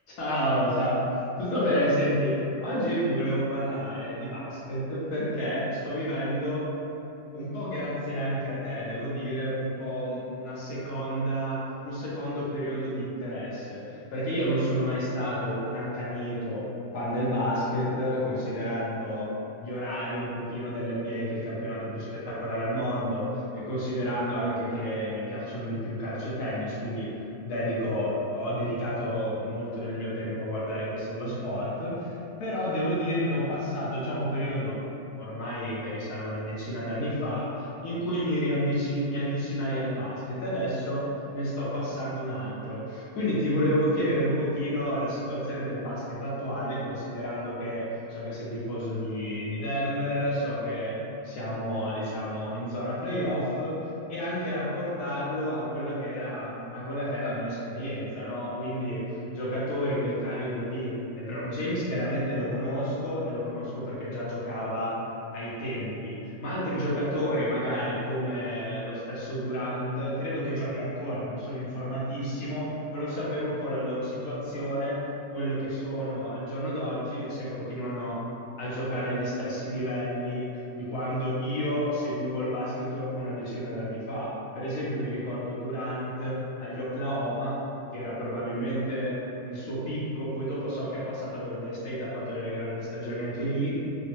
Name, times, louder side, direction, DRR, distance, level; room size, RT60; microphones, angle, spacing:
voice 1, 0.2-1.0 1.4-2.3 2.6-6.6 7.3-16.6 16.9-19.3 19.6-23.2 23.5-27.1 27.4-34.8 35.2-41.0 41.3-47.8 48.1-51.0 51.2-53.7 54.1-59.0 59.3-65.0 65.3-75.0 75.3-78.2 78.6-80.5 80.7-84.3 84.5-87.6 87.9-89.2 89.4-93.8, equal, 80° left, -8 dB, 1.4 m, -30 dB
3.5 x 2.1 x 2.9 m, 2.8 s
omnidirectional pair, 1.7 m